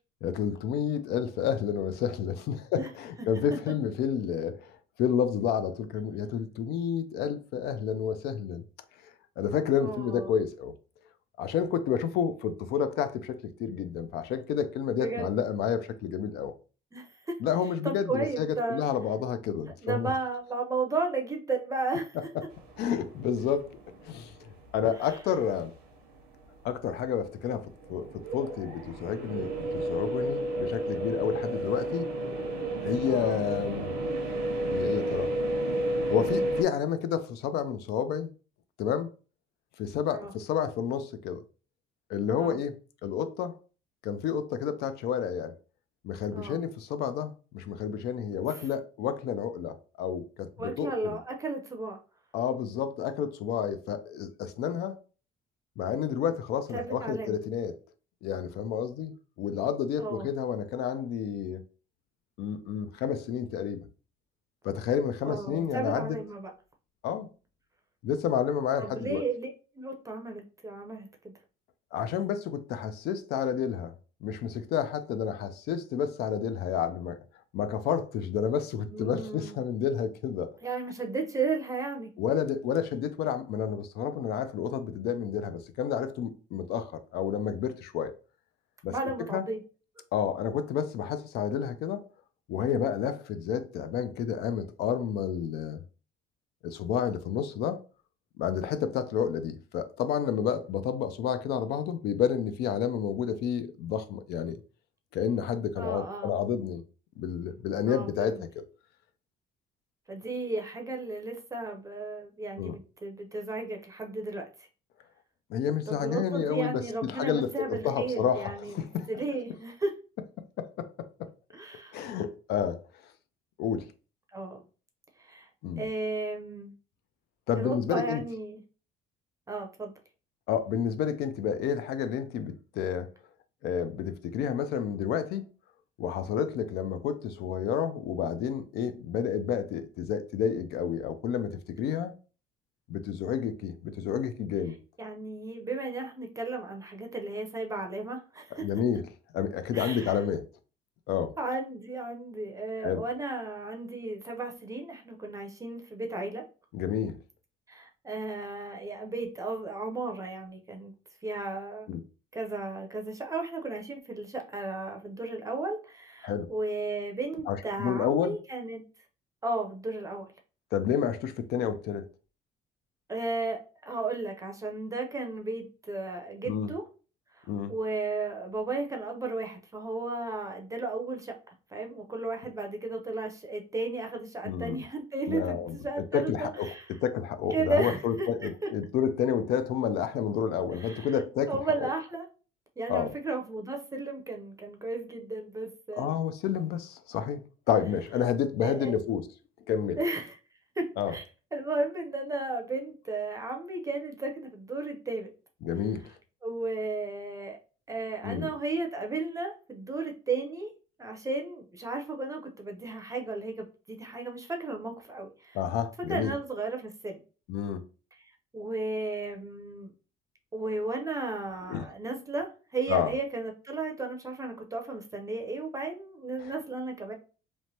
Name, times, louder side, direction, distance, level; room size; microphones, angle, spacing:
voice 1, 0.2-4.7 5.0-8.6 9.4-10.7 11.4-16.5 17.4-20.1 22.4-22.5 22.8-23.7 24.0-25.7 26.6-32.1 32.8-34.0 34.7-35.3 36.1-38.3 38.8-39.1 39.8-41.4 42.1-42.8 43.0-43.6 44.0-45.6 46.0-51.2 52.3-55.0 55.8-57.8 58.2-61.6 62.4-63.9 64.6-66.2 67.0-67.3 68.0-69.2 71.9-73.9 74.2-77.2 77.5-80.6 82.2-88.1 88.8-88.9 89.3-89.4 90.1-92.0 92.5-95.8 96.6-97.8 98.4-104.6 105.1-106.8 107.2-108.6 112.6-112.8 115.5-119.2 120.6-121.3 121.9-122.8 123.6-123.9 125.6-125.9 127.5-128.2 130.5-133.1 133.6-135.5 136.0-142.1 142.9-144.8 148.6-149.1 149.3-150.5 151.1-151.3 152.8-153.0 156.7-157.2 161.9-162.0 166.2-166.5 167.5-168.4 170.7-172.1 176.5-176.7 177.5-177.8 184.4-184.8 185.3-191.9 192.9-193.1 196.0-199.3 199.7-200.0 201.0-201.2 205.6-206.0 208.2-208.5 215.5-216.3 217.5-217.8 221.7-221.9 222.9-223.1, left 8 dB, 75° left, 0.4 m, -30 dB
voice 2, 9.8-10.3 15.0-15.3 16.9-17.4 17.8-18.8 19.6-22.2 25.1-25.2 33.0-33.4 40.1-40.3 42.4-42.6 46.3-46.6 50.6-52.0 56.7-57.3 60.0-60.3 65.2-66.5 68.8-69.5 69.8-71.1 78.9-79.6 80.6-82.1 88.9-89.6 105.8-106.3 107.9-108.4 110.1-114.7 115.9-118.8 119.1-119.9 121.5-122.1 124.3-124.6 125.2-125.5 125.8-126.7 127.6-128.6 129.5-129.9 145.0-148.7 149.7-150.2 151.4-156.4 157.7-160.9 161.2-161.9 162.3-168.8 169.4-170.3 173.1-176.8 177.3-181.3 181.7-187.0 187.5-188.7 190.7-192.3 192.8-196.2 198.6-198.9 200.0-200.4 200.8-201.2 201.5-205.3 206.4-207.6 207.9-210.7 211.0-215.6 216.1-217.2 218.1-218.3 218.5-219.9 220.5-227.1, right 3 dB, 20° right, 0.5 m, -34 dB
sound 1, 22.5-25.6 25.9-27.0 27.4-36.6, right 1 dB, 75° right, 0.7 m, -32 dB
3.1 x 2.1 x 2.7 m
cardioid pair, 110°, 17 cm